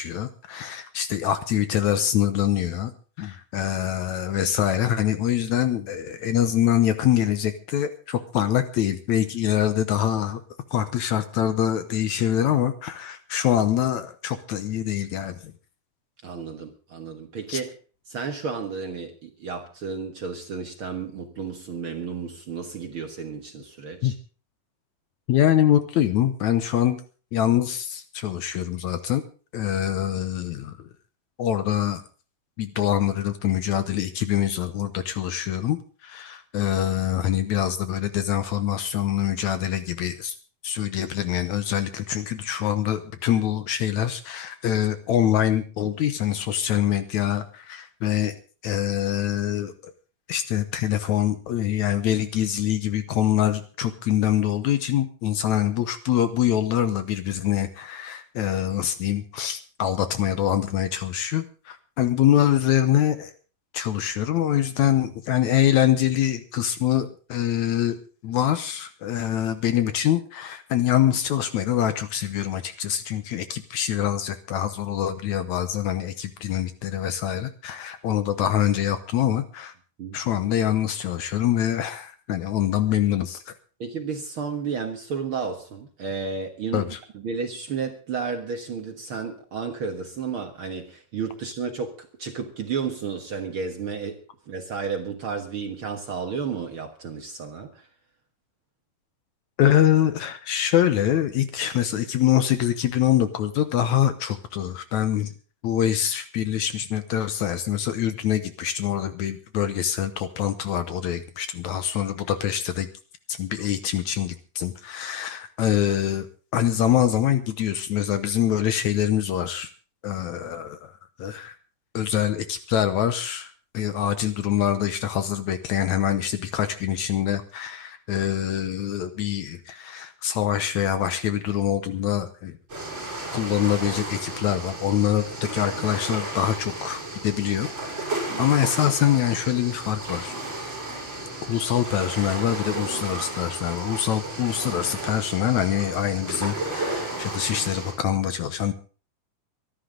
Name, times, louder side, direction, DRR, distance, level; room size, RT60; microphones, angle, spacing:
voice 1, 0.0-2.9 3.2-10.4 10.7-15.5 17.5-17.6 24.0-24.1 25.3-27.0 27.3-29.2 29.5-30.9 31.4-32.0 32.6-40.4 40.6-48.3 48.6-49.9 50.3-63.3 63.7-79.7 80.1-83.4 86.7-87.0 99.6-105.3 105.6-112.9 113.3-116.3 116.5-119.7 120.0-120.9 121.2-121.6 121.9-132.6 133.3-137.7 138.4-140.4 141.5-148.7, left 11 dB, 70° left, 11 dB, 2.1 m, -24 dB
voice 2, 16.2-17.8 18.1-24.1 80.0-80.2 83.8-97.9, right 5 dB, 50° right, 5 dB, 1.7 m, -32 dB
sound 1, 132.7-147.9, right 2 dB, 20° right, 7.7 m, -33 dB
23.5 x 11.5 x 3.8 m, 0.38 s
omnidirectional pair, 3.9 m